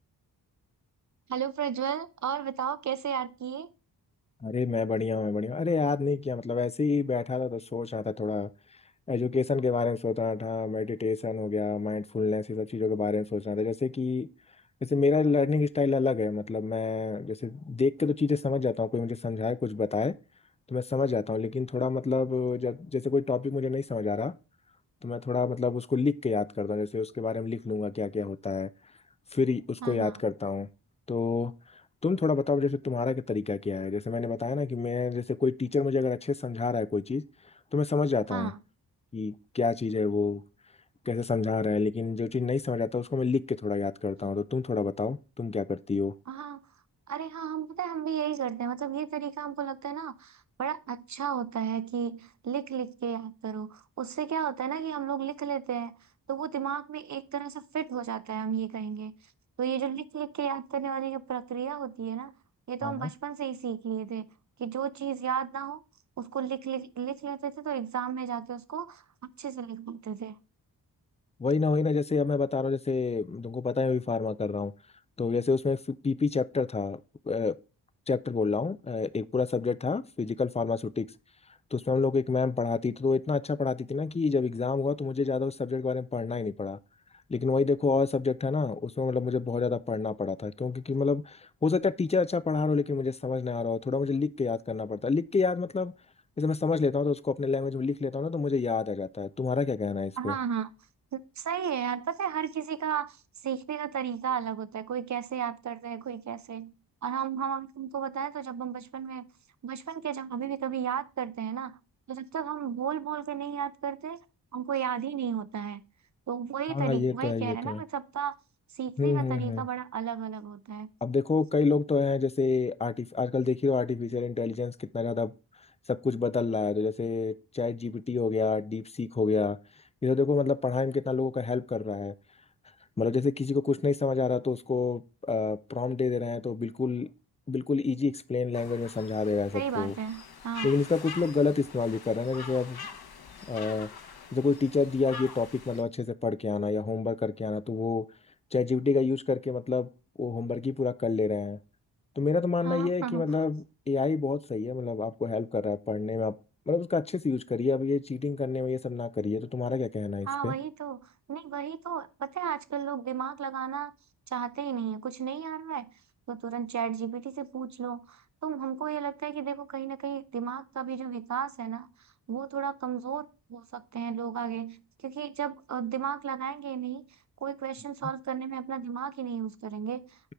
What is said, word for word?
Hello Prajwal. और बताओ कैसे याद किए। अरे मैं बढ़िया हूँ मैं बढ़िया हूँ। अरे याद नहीं किया, मतलब ऐसे ही बैठा था तो सोच रहा था थोड़ा एजुकेशन के बारे में सोच रहा था। मेडिटेशन हो गया, माइंडफुलनेस, ये सब चीज़ों के बारे में सोच रहा था। जैसे कि जैसे मेरा लर्निंग स्टाइल अलग है, मतलब मैं जैसे देख के तो चीज़ें समझ जाता हूँ, कोई मुझे समझाए कुछ बताए तो मैं समझ जाता हूँ। लेकिन थोड़ा मतलब जब जैसे कोई टॉपिक मुझे नहीं समझ आ रहा तो मैं थोड़ा मतलब उसको लिख के याद करता हूँ। जैसे उसके बारे में लिख लूँगा क्या क्या होता है, फिर ही उसको हाँ याद हाँ। करता हूँ। तो तुम थोड़ा बताओ, जैसे तुम्हारा क्या तरीका क्या है। जैसे मैंने बताया ना कि मैं जैसे कोई टीचर मुझे अगर अच्छे से समझा रहा है कोई चीज़ तो मैं समझ जाता हूँ हाँ कि क्या चीज़ है वो, कैसे समझा रहा है। लेकिन जो चीज़ नहीं समझ आता उसको मैं लिख के थोड़ा याद करता हूँ। तो तुम थोड़ा बताओ तुम क्या करती हो। हाँ। अरे हाँ, हम पता है हम भी यही करते हैं। मतलब ये तरीका हमको लगता है ना बड़ा अच्छा होता है कि लिख लिख के याद करो। उससे क्या होता है ना कि हम लोग लिख लेते हैं तो वो दिमाग में एक तरह से फिट हो जाता है, हम ये कहेंगे। तो ये जो लिख लिख के याद करने वाली जो प्रक्रिया होती है ना, ये तो हाँ हम हाँ। बचपन से ही सीख लिए थे कि जो चीज याद ना हो उसको लिख लिख लिख लेते थे, तो एग्जाम में जाके उसको अच्छे से लिख पाते थे। वही ना वही ना, जैसे अब मैं बता रहा हूँ, जैसे तुमको पता है मैं भी फार्मा कर रहा हूँ। तो जैसे उसमें पीपी चैप्टर था, चैप्टर बोल रहा हूँ, अ, एक पूरा सब्जेक्ट था फिजिकल फार्मास्यूटिक्स। तो उसमें हम लोग को एक मैम पढ़ाती थी, तो वो इतना अच्छा पढ़ाती थी ना कि जब एग्जाम हुआ तो मुझे ज़्यादा उस सब्जेक्ट के बारे में पढ़ना ही नहीं पड़ा। लेकिन वही देखो और सब्जेक्ट है ना, उसमें मतलब मुझे बहुत ज़्यादा पढ़ना पड़ा था, क्योंकि कि मतलब हो सकता है टीचर अच्छा पढ़ा रहा हो लेकिन मुझे समझ नहीं आ रहा हो, थोड़ा मुझे लिख के याद करना पड़ता है। लिख के याद मतलब जैसे मैं समझ लेता हूँ तो उसको अपने लैंग्वेज में लिख लेता हूँ ना, तो मुझे याद आ जाता है। तुम्हारा क्या कहना है इस पे। हाँ हाँ। सही है यार। पता है हर किसी का सीखने का तरीका अलग होता है, कोई कैसे याद करता है कोई कैसे। और हम हम तुमको बताएं तो जब हम बचपन में बचपन के जब अभी भी कभी याद करते हैं ना, तो जब तक हम बोल बोल के नहीं याद करते हमको याद ही नहीं होता है। तो वही हाँ ये तरीका तो वही है, कह ये रहे हैं तो ना है। कि सबका सीखने हम्म का हम्म तरीका हम्म। बड़ा अलग अलग होता है। अब देखो कई लोग तो हैं, जैसे आर्टिफ आजकल देखिए आर्टिफिशियल इंटेलिजेंस कितना ज़्यादा सब कुछ बदल रहा है। तो जैसे चैट जीपीटी हो गया, डीप सीक हो गया, ये तो देखो मतलब पढ़ाई में कितना लोगों का हेल्प कर रहा है। मतलब जैसे किसी को कुछ नहीं समझ आ रहा तो उसको प्रॉम्प्ट दे दे रहे हैं तो बिल्कुल बिल्कुल इजी एक्सप्लेन लैंग्वेज में समझा दे रहा है सही सबको। बात है। हाँ लेकिन इसका कुछ लोग गलत इस्तेमाल भी कर रहे हैं ना। जैसे अब अ, जैसे कोई टीचर दिया कि ये टॉपिक मतलब अच्छे से पढ़ के आना या होमवर्क करके आना, तो वो चैट जीपीटी का यूज करके मतलब वो होमवर्क ही पूरा कर ले रहे हैं। तो मेरा तो मानना हाँ ये है कि हाँ। मतलब एआई बहुत सही है, मतलब आपको हेल्प कर रहा है पढ़ने में। आप मतलब उसका अच्छे से यूज करिए, अब ये चीटिंग करने में ये सब ना करिए। तो तुम्हारा क्या कहना है इस हाँ पे। वही तो। नहीं वही तो। पता है आजकल लोग दिमाग लगाना चाहते ही नहीं है। कुछ नहीं आ रहा है तो तुरंत चैट जीपीटी से पूछ लो। तो हमको ये लगता है कि देखो कहीं ना कहीं दिमाग का भी जो विकास है ना, वो थोड़ा कमजोर हो सकते हैं लोग आगे। क्योंकि जब अ, दिमाग लगाएंगे ही नहीं, कोई क्वेश्चन सॉल्व करने में अपना दिमाग ही नहीं यूज करेंगे,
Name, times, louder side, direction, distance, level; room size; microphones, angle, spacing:
voice 1, 1.3-3.7 29.8-30.1 38.3-38.6 46.3-46.6 47.1-56.0 56.3-59.2 59.6-62.3 62.7-64.3 64.6-65.8 66.2-70.4 100.2-100.7 101.1-103.2 103.4-106.7 107.0-109.3 109.6-111.8 112.1-114.2 114.5-115.8 116.3-118.3 118.7-120.9 139.5-140.7 152.6-153.3 160.3-163.9 164.3-165.9 166.3-171.9 172.3-177.0 177.4-180.1, right 8 dB, 40° right, 0.6 m, -33 dB
voice 2, 4.4-8.5 9.1-14.3 14.8-20.2 20.7-24.4 25.0-28.7 29.3-30.7 31.1-37.2 37.7-38.5 39.1-40.4 41.1-46.1 62.8-63.1 71.4-74.7 75.2-77.0 77.3-77.6 78.1-81.1 81.7-86.8 87.3-95.9 96.4-100.4 116.7-117.8 119.0-119.6 121.0-125.3 125.9-129.6 130.0-132.1 133.0-137.1 137.5-140.0 140.6-142.9 143.5-143.9 144.3-148.1 148.5-149.9 150.2-151.6 152.2-156.3 156.7-160.5, left 4 dB, 15° left, 0.4 m, -28 dB
sound 1, 138.5-145.8, left 6 dB, 60° left, 1.1 m, -44 dB
9.5 x 4.8 x 3.4 m
cardioid pair, 55°, 42 cm